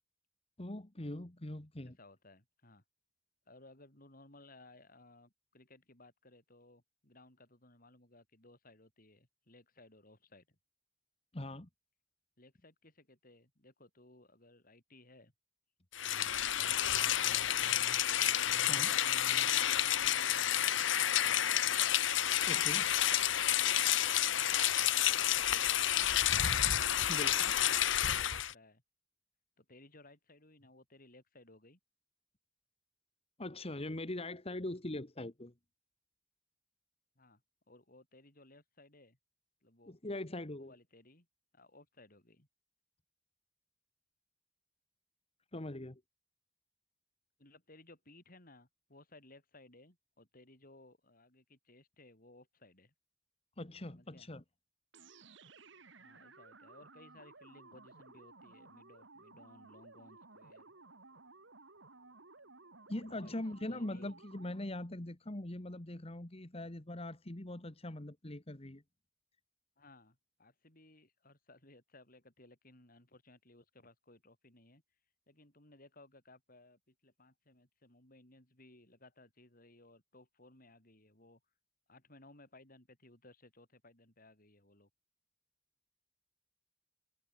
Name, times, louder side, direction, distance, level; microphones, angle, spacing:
voice 1, 0.6-2.0 11.3-11.7 18.6-18.9 22.4-22.9 27.1-27.5 33.4-35.5 39.9-40.7 45.5-46.0 53.6-54.4 62.9-68.8, left 1 dB, 30° left, 1.5 m, -42 dB
voice 2, 2.0-2.8 3.5-10.6 12.4-15.3 16.4-18.0 18.6-20.9 24.3-24.6 25.1-26.3 27.5-28.8 29.6-31.8 37.2-37.4 37.7-39.2 39.6-40.0 40.6-41.3 41.5-42.5 47.4-52.9 53.9-54.3 56.0-60.7 63.1-63.4 63.6-64.1 69.8-74.8 75.3-81.4 81.9-84.9, left 2 dB, 45° left, 6.3 m, -60 dB
Rain, 15.9-28.5, left 11 dB, 70° left, 1.1 m, -30 dB
sound 1, 54.9-64.8, right 3 dB, 65° right, 3.3 m, -57 dB
head